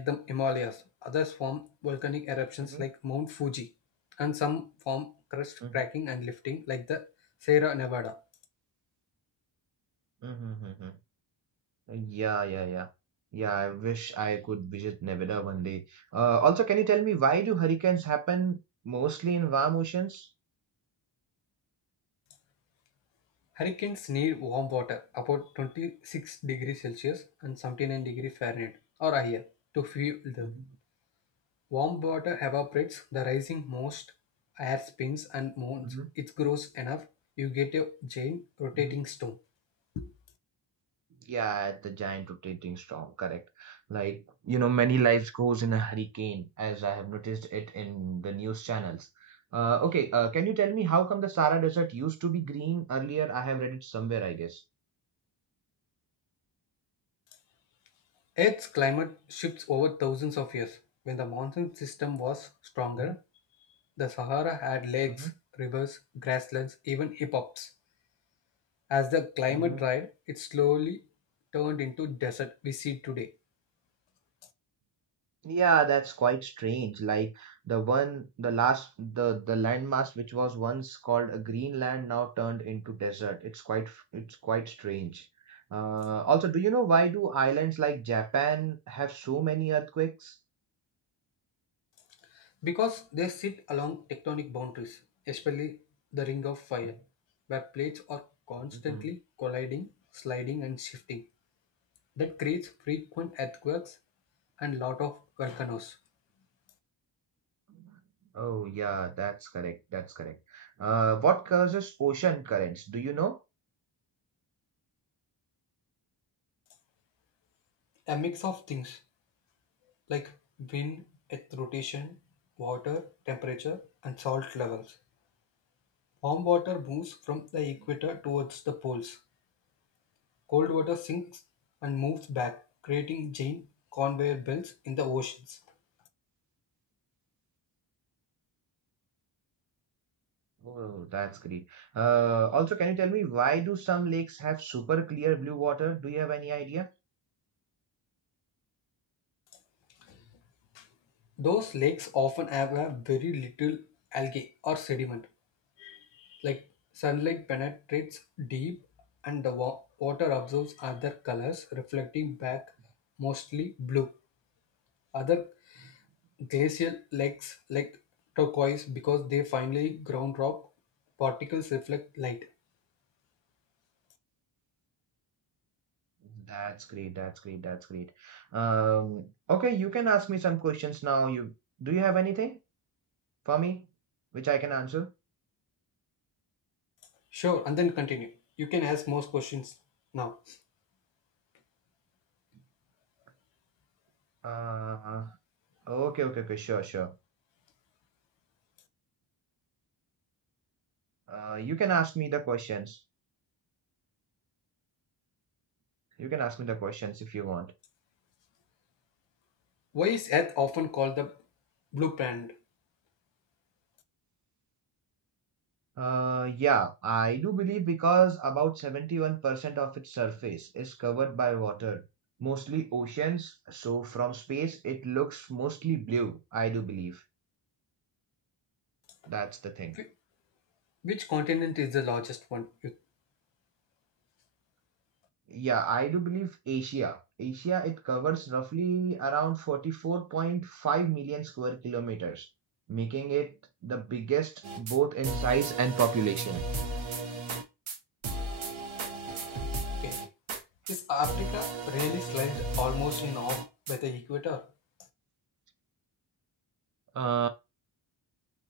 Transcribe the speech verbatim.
the Himalayas. Others form volcanic eruptions Mhm. like Mount Fuji, and some form crust Mhm. cracking and lifting like the Sierra Nevada. Mhm. Yeah, yeah, yeah. Yeah, I wish I could visit Nevada one day. Uh, also, can you tell me why do hurricanes happen mostly in warm oceans? Hurricanes need warm water, about twenty-six degrees Celsius and seventy-nine degrees Fahrenheit or higher, to fuel them. Mhm. Warm water evaporates, the rising most air spins and moves. Mhm. It grows enough, you get a giant Mhm. rotating stone. Yeah, the giant rotating storm, correct. Like, you know, many lives goes in a hurricane, as I have noticed it in the news channels. Uh, okay, uh, can you tell me how come the Sahara Desert used to be green earlier? I have read it somewhere, I guess. Earth's climate shifts over thousands of years. When the monsoon system was Mm-hmm. stronger, the Sahara had lakes, rivers, grasslands, even hip hops. As the climate Mm-hmm. dried, it slowly turned into desert we see today. Yeah, that's quite strange. Like the one, the last, the the landmass which was once called a Greenland now turned into desert. It's quite, it's quite strange. Uh, also, do you know why do islands like Japan have so many earthquakes? Because they sit along tectonic boundaries, especially the Ring of Fire, where plates are Mm-hmm. constantly colliding, sliding, and shifting. That creates frequent earthquakes and lot of volcanoes. Oh yeah, that's correct. That's correct. Uh, what causes ocean currents? Do you know? A mix of things like wind, earth rotation, water, temperature, and salt levels. Warm water moves from the equator towards the poles. Cold water sinks and moves back, creating giant conveyor belts in the oceans. Oh, that's great. Uh, also, can you tell me why do some lakes have super clear blue water? Do you have any idea? Those lakes often have a very little algae or sediment, like sunlight penetrates deep and the wa- water absorbs other colors, reflecting back mostly blue. Other glacial lakes like turquoise because they finely ground rock particles reflect light. That's great. That's great. That's great. Um, okay, you can ask me some questions now. You do you have anything for me which I can answer? Sure, and then continue. You can ask most questions now. Uh, okay, okay, okay, sure, sure. Uh, you can ask me the questions. You can ask me the questions if you want. Why is Earth often called the blue planet? Uh, yeah, I do believe because about seventy-one percent of its surface is covered by water, mostly oceans. So from space, it looks mostly blue. I do believe that's the thing. Wh- Which continent is the largest one? You- Yeah, I do believe Asia. Asia, it covers roughly around forty-four point five million square kilometers, making it the biggest both in size and population. Okay. Is Africa really sliced almost in half by the equator? Uh,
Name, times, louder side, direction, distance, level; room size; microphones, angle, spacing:
voice 1, 0.0-3.7 4.2-7.1 7.4-8.2 23.6-29.5 29.7-30.6 31.7-34.1 34.6-35.9 36.2-37.1 37.4-39.4 40.0-40.1 58.4-60.8 61.1-62.5 62.8-63.2 64.0-67.7 68.9-71.0 71.5-73.3 92.6-95.0 95.3-95.8 96.1-97.0 97.5-101.2 102.2-104.0 104.6-106.0 118.1-119.0 120.1-121.0 121.3-122.2 122.6-124.9 126.2-129.2 130.5-131.4 131.8-133.7 133.9-135.6 150.1-150.2 150.8-150.9 151.4-153.8 154.1-155.3 155.8-156.6 157.0-158.8 159.2-162.7 163.2-164.1 165.1-165.9 166.4-167.9 168.4-170.7 171.2-172.5 187.3-189.7 190.1-190.6 209.9-211.4 211.9-212.5 229.9-230.1 231.0-232.9 250.0-250.2 250.9-254.7, left 7 dB, 70° left, 0.5 m, -31 dB
voice 2, 10.2-11.0 11.9-12.9 13.3-18.6 18.9-20.3 35.8-36.1 41.3-54.6 63.0-63.1 65.1-65.3 69.5-69.8 75.4-90.3 98.7-99.0 107.8-107.9 108.3-113.4 140.6-146.9 176.4-181.5 181.8-182.6 183.5-183.8 184.3-185.1 194.4-195.3 195.9-197.1 201.3-203.0 206.2-207.7 216.0-222.0 222.4-227.2 229.3-230.0 235.5-242.5 242.9-243.5 243.8-246.6 257.2-257.5, right 7 dB, 40° right, 0.4 m, -29 dB
sound 1, 244.6-245.0 245.2-247.6 247.9-248.0 248.2-250.6 250.9-251.0 251.2-254.0, right 2 dB, 85° right, 0.8 m, -35 dB
3.1 x 2.8 x 2.6 m
wide cardioid pair, 145°, 47 cm